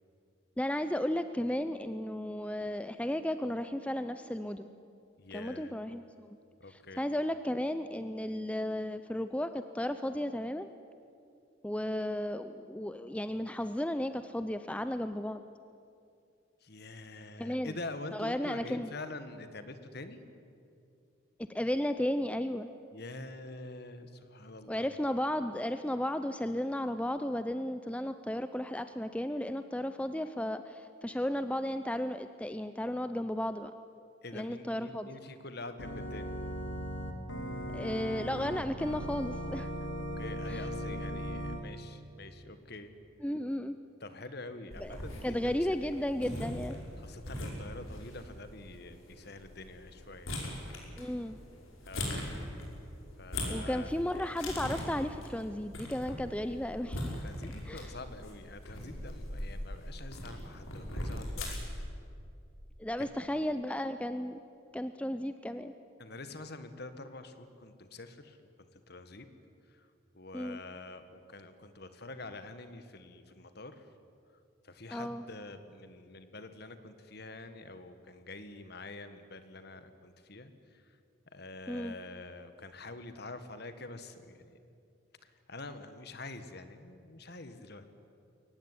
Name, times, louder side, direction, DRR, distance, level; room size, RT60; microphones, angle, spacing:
voice 1, 0.6-4.7 5.3-6.4 6.7-10.7 11.6-15.4 17.4-17.7 18.1-18.9 21.5-22.7 24.7-33.7 34.3-35.1 37.7-39.7 40.5-40.6 43.2-43.8 44.8-45.0 45.2-46.8 51.0-51.4 53.5-57.1 57.7-57.9 62.8-64.4 64.7-65.7 70.3-70.6 74.9-75.2 81.7-81.9, left 1 dB, 5° left, 10 dB, 0.5 m, -34 dB
voice 2, 5.2-5.8 6.6-7.0 16.6-20.2 22.9-24.9 34.2-36.3 40.2-42.9 44.0-45.9 47.0-50.4 51.8-52.3 53.2-53.9 57.2-61.6 63.0-63.1 66.0-69.3 69.7-69.9 70.1-73.9 74.6-81.0 81.3-84.6 85.2-87.8, left 2 dB, 50° left, 10 dB, 1.6 m, -46 dB
Organ, 35.8-41.6, equal, 75° left, 2.4 m, -38 dB
sound 1, 44.7-61.9, left 1 dB, 90° left, 5.2 m, -41 dB
22.5 x 18.0 x 9.7 m, 2.5 s
head